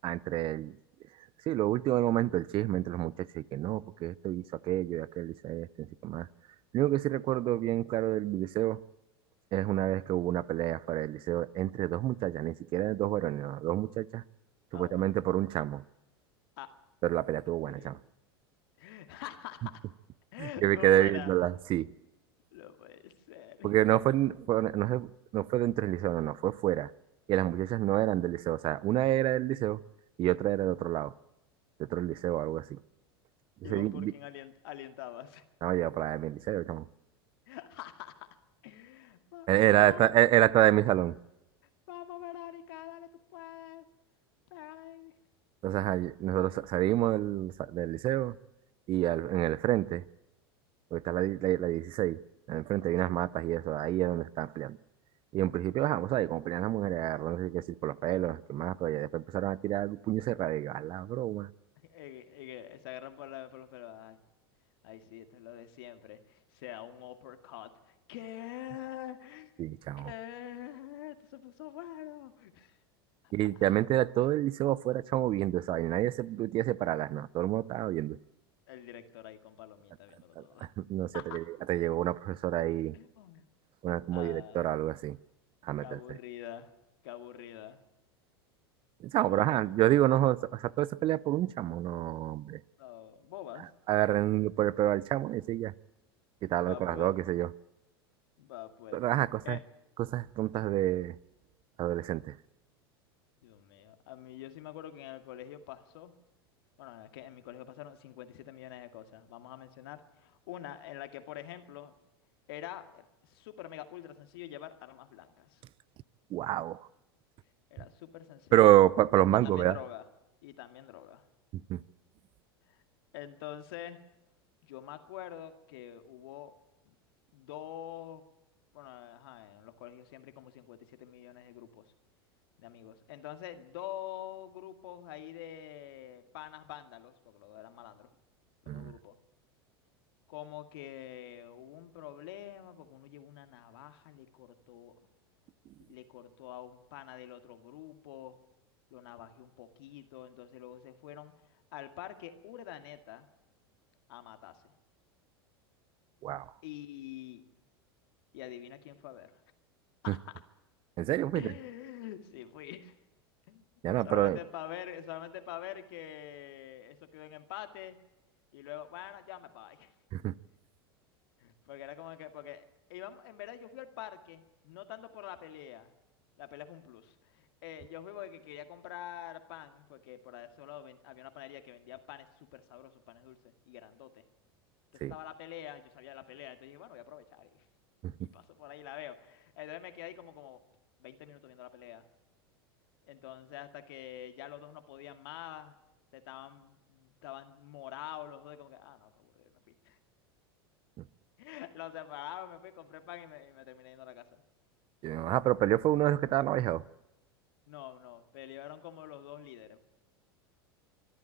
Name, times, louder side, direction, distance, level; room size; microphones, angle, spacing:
voice 1, 0.0-0.8 1.5-6.3 6.7-8.8 9.5-14.2 14.7-15.8 17.0-18.0 20.4-21.9 23.6-26.9 27.3-29.8 30.2-31.1 31.8-32.8 33.7-34.1 35.6-36.9 39.5-41.1 45.6-48.4 48.9-50.0 50.9-52.2 52.5-54.8 55.3-61.5 69.6-70.1 73.3-78.2 80.4-83.0 83.8-85.2 85.6-86.0 89.0-92.6 93.9-95.7 96.4-97.5 98.9-99.6 100.0-101.2 101.8-102.4 116.3-116.9 118.5-119.8 121.5-121.8 138.7-138.9 156.2-156.5 160.1-160.2 161.0-161.5 163.8-164.4 170.1-170.3 185.0-185.1 188.0-188.1 205.0-206.8, right 14 dB, 40° right, 0.7 m, -28 dB
voice 2, 14.7-15.1 16.6-16.7 17.8-18.0 18.8-19.8 20.3-21.3 22.5-23.8 33.6-35.4 37.5-38.3 38.6-39.5 39.8-40.1 41.9-43.8 44.5-45.1 61.8-64.2 64.8-69.7 70.0-72.8 73.6-73.7 78.7-80.7 81.1-81.4 82.9-83.4 84.1-84.7 85.8-86.7 87.0-87.8 89.3-89.7 92.8-93.7 96.6-97.1 98.4-99.0 99.4-99.6 103.4-106.1 106.8-111.9 112.5-115.6 117.7-118.8 119.4-120.1 120.4-121.3 122.7-122.8 123.1-124.0 124.6-126.5 126.8-126.9 127.3-128.2 128.7-131.9 132.6-138.1 138.6-139.2 140.3-144.9 145.8-148.4 148.9-153.3 154.1-154.7 156.6-157.4 158.3-159.3 160.0-160.2 161.3-162.9 163.5-168.0 168.5-169.9 171.4-175.9 176.4-184.2 184.9-187.6 188.2-190.6 191.0-192.1 193.0-195.7 196.1-199.6 199.8-200.0 201.4-204.4 207.7-209.8, left 12 dB, 70° left, 2.3 m, -46 dB
24.0 x 13.0 x 9.0 m
hypercardioid pair, 90°, 13 cm